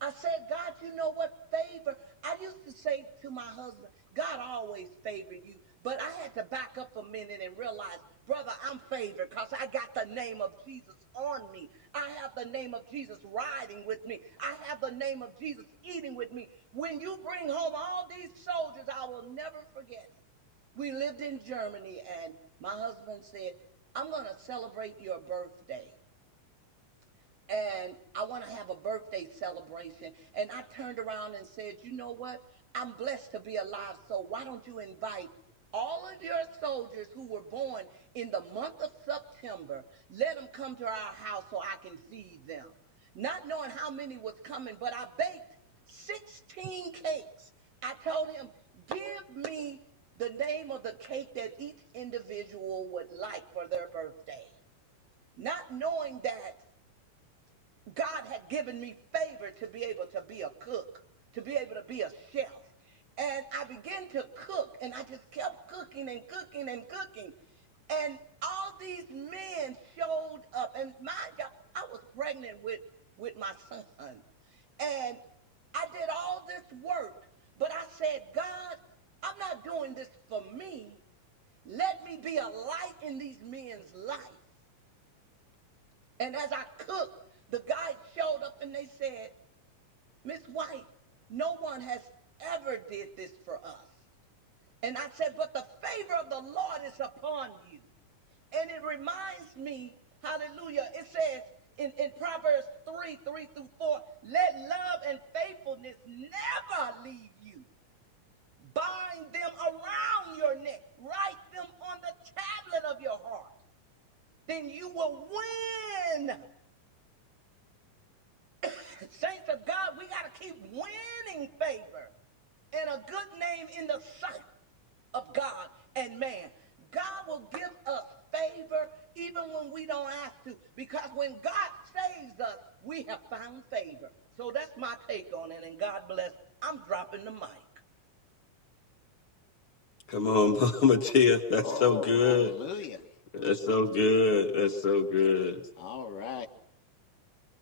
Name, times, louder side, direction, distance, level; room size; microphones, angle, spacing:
voice 1, 0.0-8.0 8.3-10.8 11.1-11.7 11.9-16.5 16.7-20.1 20.8-23.6 23.9-25.9 27.5-32.4 32.7-35.3 35.7-42.7 43.1-45.4 45.9-47.5 47.8-49.8 50.2-54.5 55.4-56.5 57.9-60.9 61.3-62.6 62.9-67.3 67.9-72.8 73.2-74.2 74.5-75.2 75.7-77.2 77.6-78.8 79.2-81.0 81.6-84.4 86.2-87.1 87.5-89.3 90.2-90.8 91.3-92.1 92.4-93.8 94.8-97.9 98.5-99.9 100.2-101.4 101.8-107.6 108.6-113.5 114.5-116.4 118.6-122.1 122.7-124.4 125.1-126.5 126.9-134.1 134.4-136.3 136.6-137.6, right 6 dB, 65° right, 1.7 m, -36 dB
voice 2, 140.1-142.5 143.3-145.6, left 4 dB, 40° left, 2.7 m, -24 dB
voice 3, 141.6-143.1 144.6-144.7 145.8-146.5, left 6 dB, 75° left, 3.3 m, -37 dB
25.5 x 24.5 x 6.1 m
omnidirectional pair, 3.9 m